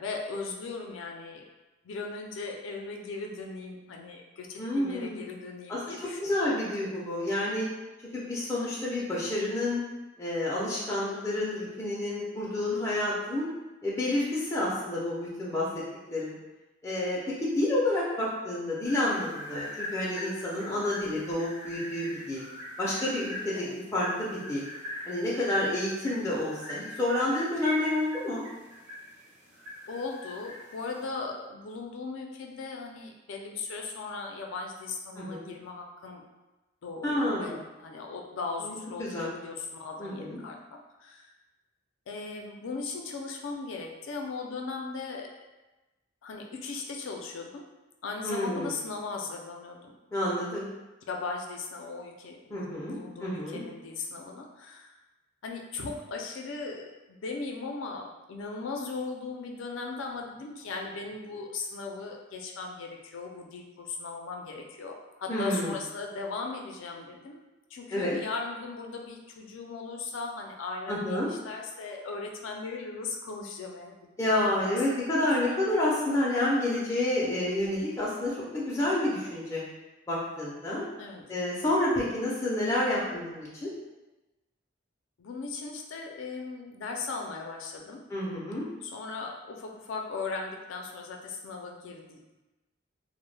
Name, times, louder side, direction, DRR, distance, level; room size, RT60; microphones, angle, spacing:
voice 1, 0.0-1.4 1.8-6.4 20.5-20.8 23.5-23.8 29.9-36.2 36.8-41.3 42.1-45.3 46.2-47.6 48.0-49.9 51.1-55.0 55.4-67.4 67.7-74.1 74.7-75.2 75.5-75.6 81.0-81.2 85.2-88.0 88.8-92.4, left 4 dB, 80° left, 2 dB, 0.4 m, -38 dB
voice 2, 4.6-5.3 5.7-5.8 6.2-7.7 8.1-9.8 10.2-13.5 13.8-15.7 16.1-16.3 16.8-22.5 22.8-23.7 23.9-24.7 25.1-28.4 35.2-35.5 37.0-37.6 38.6-39.3 40.0-40.4 48.2-48.8 50.1-50.7 52.5-53.6 65.3-65.7 67.9-68.2 70.9-71.3 74.2-79.6 80.1-80.9 81.3-83.7 88.1-88.7, left 1 dB, 15° left, -7 dB, 0.4 m, -29 dB
sound 1, 18.8-31.1, equal, 75° right, 0.8 m, -41 dB
2.1 x 2.0 x 3.1 m, 1.1 s
head